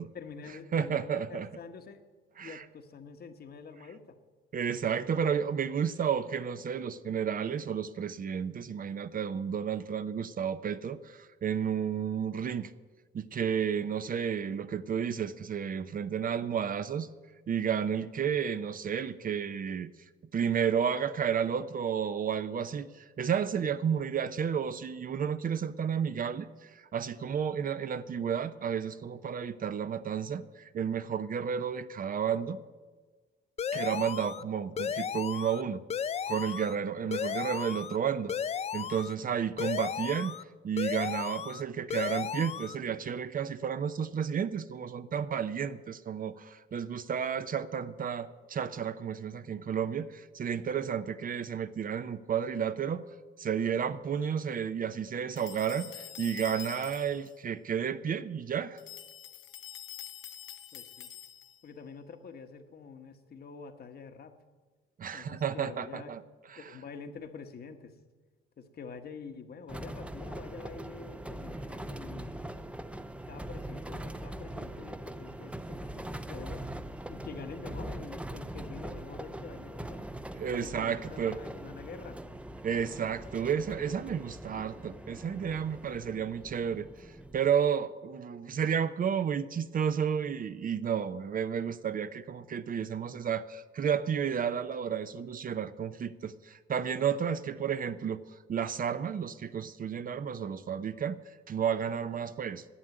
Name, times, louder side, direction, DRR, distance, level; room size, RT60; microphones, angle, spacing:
voice 1, 0.1-2.0 2.4-4.2 60.7-61.1 61.6-64.4 65.1-66.2 66.6-68.0 68.6-72.4 73.2-76.7 77.1-80.1 80.6-82.2, left 5 dB, 50° left, 7 dB, 1.2 m, -46 dB
voice 2, 0.7-1.5 2.4-2.6 4.5-12.7 13.1-17.1 17.5-19.9 20.3-32.6 33.7-35.8 36.3-38.3 38.7-40.3 40.6-53.0 53.4-58.8 65.0-66.2 66.5-66.7 80.3-81.4 82.6-101.2 101.5-102.6, right 7 dB, 45° right, 13 dB, 0.6 m, -32 dB
sound 1, 33.6-34.4 34.8-35.6 35.9-36.8 37.1-38.0 38.3-39.1 39.6-40.4 40.8-41.6 41.9-42.8, left 7 dB, 35° left, 0.4 m, -34 dB
sound 2, 55.4-57.3 58.8-61.7, left 10 dB, 85° left, 0.9 m, -46 dB
sound 3, 69.7-87.4, right 1 dB, 5° right, 0.6 m, -42 dB
11.5 x 8.3 x 8.9 m, 1.4 s
cardioid pair, 90°, 20 cm